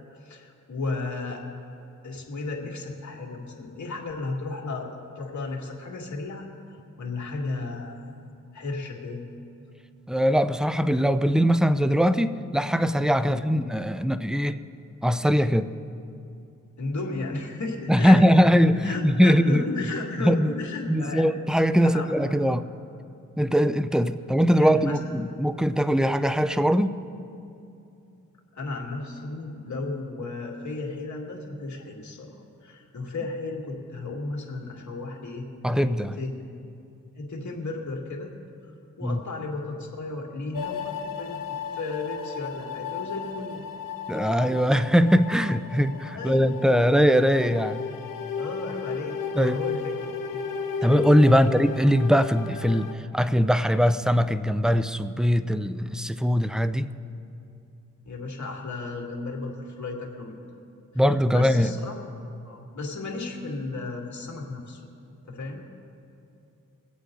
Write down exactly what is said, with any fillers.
واسمه إيه ده، نِفْسك في حاجة مثلًا، إيه الحاجة اللي هتروح لها تروح لها نِفْسك، حاجة سريعة والّا حاجة حرشة كده؟ آه لا بصراحه بال- لو بالليل مثلا زي دلوقتي، لا حاجه سريعه كده فاهم، آه ن- ايه، على السريع كده. إندومي يعني. أيوة. بالظبط حاجه كده أنا سريعه كده اه. انت انت طب انت دلوقتي مثلًا ممكن ممكن تاكل ايه، حاجه حرشه برضو؟ أنا عن نفسي لو فيّا حيلة، أنا دلوقتي ما فيش حيل الصراحة، لو فيّا حيل كنت هاقوم مثلًا أشوّح لي إيه، هتبدع. حتتين حتتين برجر كده، مم. وأقطّع لي بطاطساية وأقليها ومع كوباية بيبسي والّا حاجة وزي الفل. ايوه. لا ده انت رايق رايق يعني. آه عيب عليك، هو طيب. الفكرة في كده. طب قول لي بقى انت ليك، إيه ليك بقى في الج- في الاكل البحري بقى، السمك، الجمبري، السبيط، ال- السي فود، الحاجات دي؟ يا باشا أحلى جمبري باتر فلاي تاكله من إيدي. برضو بس كمان. الصراحة آه، بس ما ليش في ال في السمك نفسه، أنت فاهم؟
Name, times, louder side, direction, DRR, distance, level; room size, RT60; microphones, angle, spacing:
voice 1, 0.2-1.4 2.0-6.5 7.0-8.0 8.5-9.3 13.2-13.4 16.8-21.3 21.8-22.4 24.5-25.0 28.5-35.4 35.9-36.4 37.2-38.3 38.7-43.6 46.1-46.5 48.3-50.4 51.3-51.5 58.0-60.4 61.3-61.9 62.4-64.8 65.3-65.6, left 3 dB, 60° left, 0 dB, 2.6 m, -34 dB
voice 2, 10.1-14.6 15.0-15.7 17.9-19.6 20.2-20.5 20.9-22.7 23.4-27.0 35.6-36.2 39.0-39.2 44.1-47.9 49.4-49.6 50.8-56.9 61.0-61.7, equal, ahead, 12 dB, 0.6 m, -21 dB
sound 1, 40.5-52.9, left 6 dB, 85° left, 1.0 m, -34 dB
23.5 x 8.3 x 3.9 m, 2.8 s
cardioid pair, 50°, 33 cm